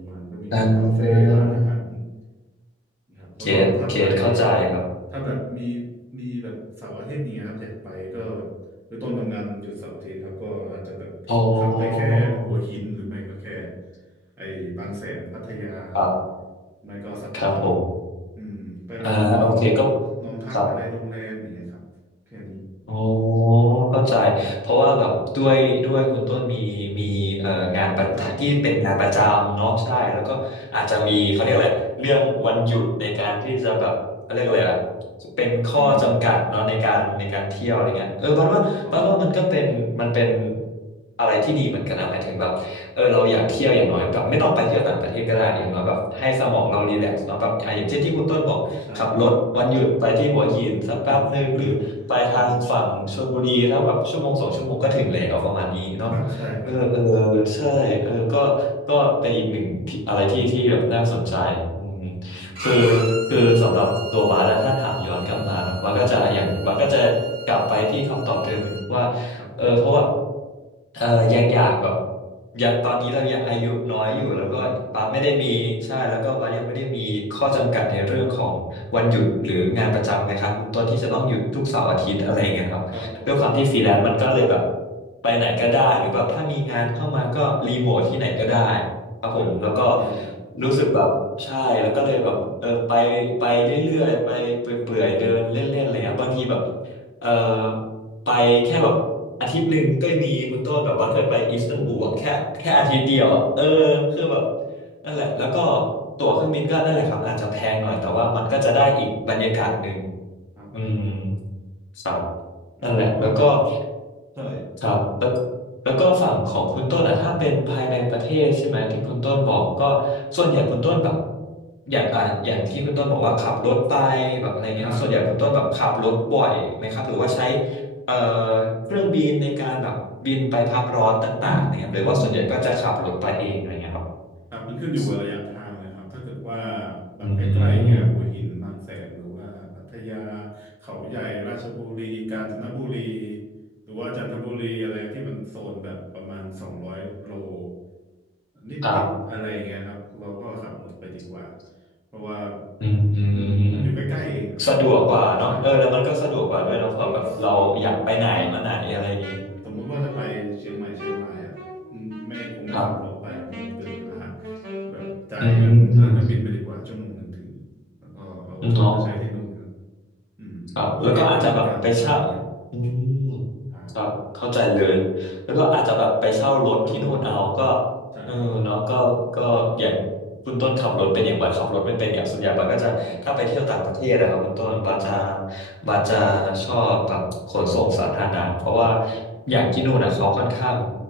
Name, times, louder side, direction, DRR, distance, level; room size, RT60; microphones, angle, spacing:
voice 1, 0.0-2.0 3.1-4.5 5.1-8.5 8.9-11.1 11.6-13.7 14.4-16.0 16.8-17.7 18.4-19.8 20.2-21.8 22.3-22.6 27.8-28.5 29.9-30.3 35.8-36.1 38.8-39.1 45.4-45.5 48.9-49.2 51.0-51.2 51.5-51.8 52.3-52.6 56.1-56.8 62.2-62.6 69.4-69.6 74.1-74.8 82.9-83.3 89.3-90.3 92.3-92.5 101.7-102.2 102.7-102.8 110.6-110.7 112.8-113.4 114.3-114.6 124.7-125.1 131.4-131.7 132.0-132.4 134.5-143.4 143.9-147.7 148.5-151.5 152.1-152.6 153.3-154.8 155.4-155.7 157.3-157.4 159.6-161.5 161.9-164.6 164.9-167.7 168.0-169.7 170.4-172.4 173.7-173.9 176.8-177.1 178.1-178.4 182.9-183.4, equal, 15° right, -6 dB, 0.8 m, -31 dB
voice 2, 0.5-1.5 3.4-4.8 11.3-12.4 15.9-16.1 17.3-17.8 19.0-19.9 20.5-20.6 22.9-33.9 34.3-34.8 35.4-40.5 41.2-51.7 52.1-56.1 56.7-63.0 63.3-67.1 67.5-70.1 70.9-71.9 72.5-82.8 83.3-84.6 85.2-88.8 89.2-90.0 90.6-91.1 91.4-92.3 92.6-96.6 97.2-97.8 98.3-98.9 99.4-104.4 105.0-105.8 106.2-110.1 110.7-111.3 112.0-112.2 112.8-113.6 114.8-115.3 115.8-121.1 121.9-127.8 128.1-129.9 130.2-134.0 137.2-138.0 148.8-149.0 152.8-153.9 154.6-159.4 162.7-162.8 165.4-166.2 168.6-169.0 170.8-172.2 172.7-173.4 173.9-177.8 178.2-180.0 180.5-187.2 187.5-190.8, left 1 dB, 75° left, -1 dB, 0.8 m, -20 dB
Bowed string instrument, 62.5-68.8, right 3 dB, 30° right, 1.2 m, -35 dB
Wind instrument woodwind instrument, 156.6-165.3, left 1 dB, 55° right, 0.8 m, -36 dB
4.4 x 2.6 x 2.3 m, 1.1 s
head